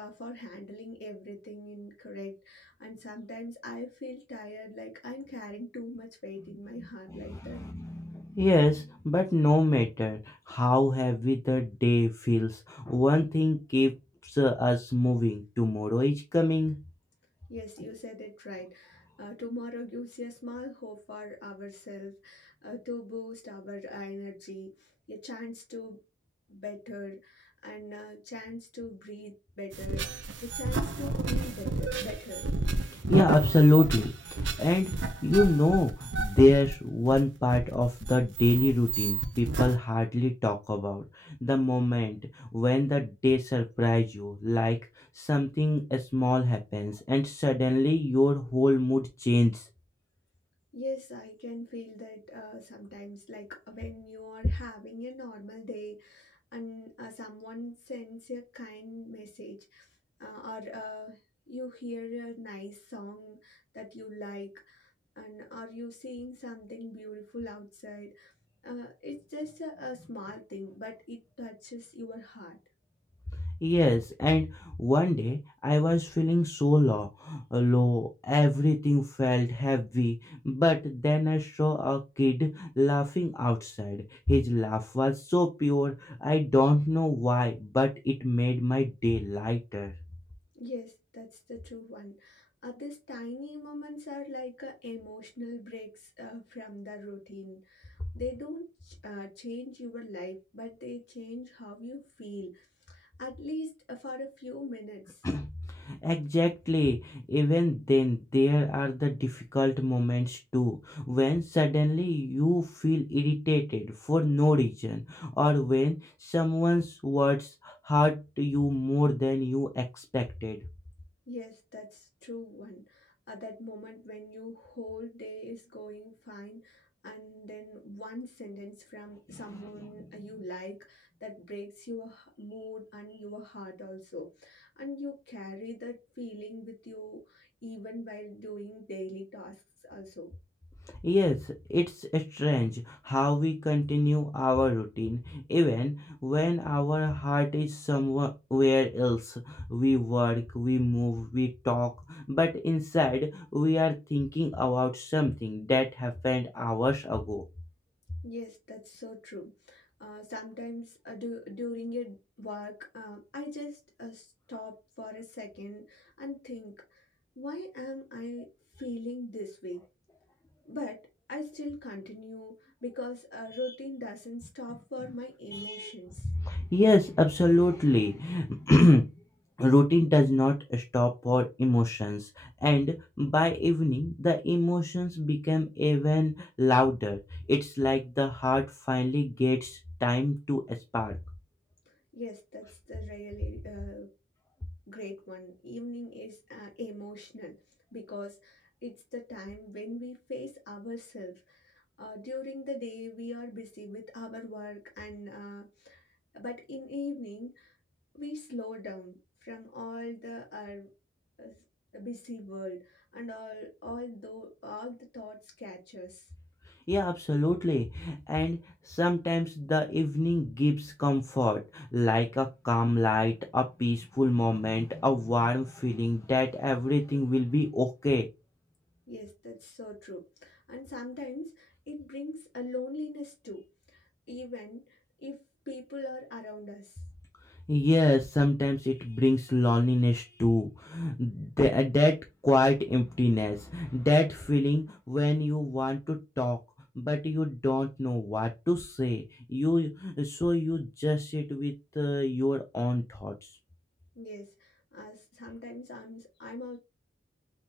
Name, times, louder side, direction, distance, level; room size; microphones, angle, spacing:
voice 1, 0.0-7.6 17.5-26.0 26.5-32.5 50.7-59.9 60.2-61.2 61.5-64.9 65.2-68.3 68.6-72.6 90.5-105.2 121.3-140.3 158.2-167.1 167.4-168.5 168.8-169.8 170.6-171.0 171.3-176.3 192.1-194.1 194.9-197.6 197.9-206.1 206.3-207.7 208.1-210.9 211.4-211.6 211.9-216.2 229.1-236.9 254.1-256.8, left 2 dB, 65° left, 1.5 m, -41 dB
voice 2, 7.3-13.9 14.2-16.8 32.9-49.7 73.6-89.9 105.2-120.6 129.5-129.7 141.0-157.4 173.6-173.7 175.5-175.9 176.4-179.1 179.6-191.2 216.9-228.3 237.7-246.6 247.0-253.5, left 1 dB, 15° left, 0.4 m, -26 dB
sound 1, 29.7-39.8, right 3 dB, 70° right, 0.6 m, -31 dB
4.3 x 3.6 x 2.8 m
head